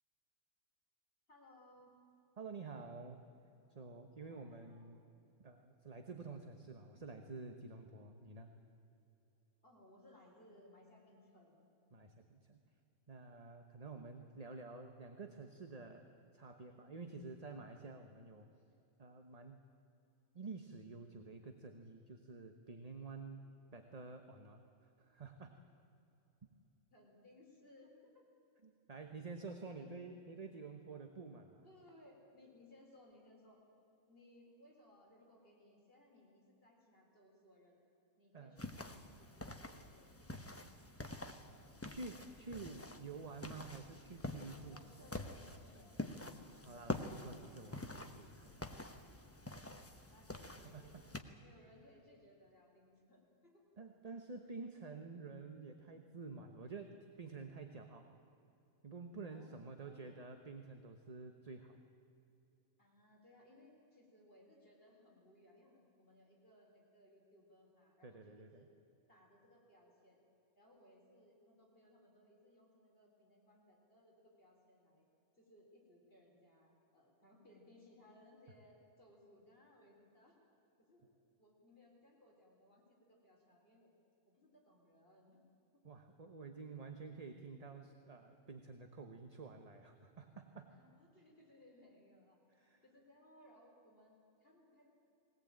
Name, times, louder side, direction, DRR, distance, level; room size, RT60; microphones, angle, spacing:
voice 1, 1.3-2.0 4.1-4.9 9.6-11.7 26.9-28.3 29.5-29.9 31.6-33.6 34.1-37.8 38.2-40.7 44.7-46.0 49.6-51.0 51.4-53.6 59.3-60.3 62.8-68.7 69.1-70.2 70.5-75.1 75.3-80.4 80.8-81.1 81.4-83.9 84.3-85.4 90.7-92.4 92.8-94.9, left 1 dB, 40° left, -2 dB, 4.3 m, -64 dB
voice 2, 2.4-3.2 3.7-5.0 5.4-8.5 11.9-12.6 13.1-18.5 19.0-19.6 20.3-25.5 28.6-31.6 38.3-38.6 41.9-44.8 46.6-48.7 50.6-51.0 53.8-58.2 58.8-61.8 68.0-68.7 85.8-90.7 92.6-92.8, right 4 dB, 30° right, 5 dB, 1.0 m, -50 dB
sound 1, 38.6-51.2, left 2 dB, 10° left, 0.9 m, -47 dB
20.5 x 18.5 x 8.8 m, 2.8 s
omnidirectional pair, 1.5 m